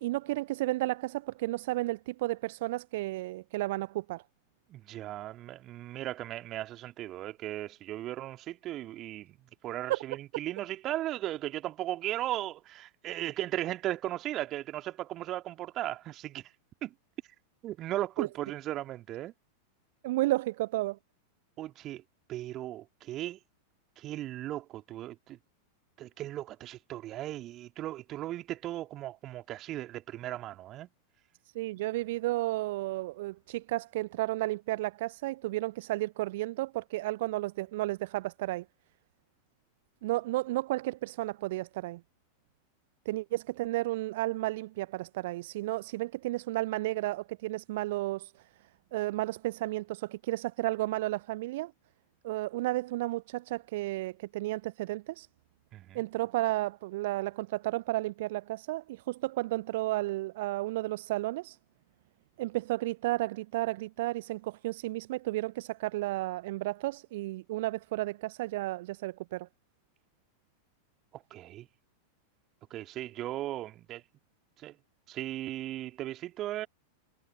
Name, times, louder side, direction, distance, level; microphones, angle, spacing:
voice 1, 0.0-4.2 9.9-10.0 18.2-18.3 20.0-21.0 31.5-38.7 40.0-42.0 43.1-48.5 48.9-51.7 52.2-55.3 55.9-61.6 62.4-69.5, right 18 dB, 50° right, 0.5 m, -32 dB
voice 2, 4.7-9.4 9.6-16.4 16.8-16.9 17.6-19.3 21.6-22.0 22.3-23.4 24.0-25.4 26.0-30.9 55.7-56.0 71.1-71.7 72.7-74.0 74.6-74.8 75.1-76.7, right 14 dB, 35° right, 2.4 m, -37 dB
figure-of-eight pair, 90°, 0 cm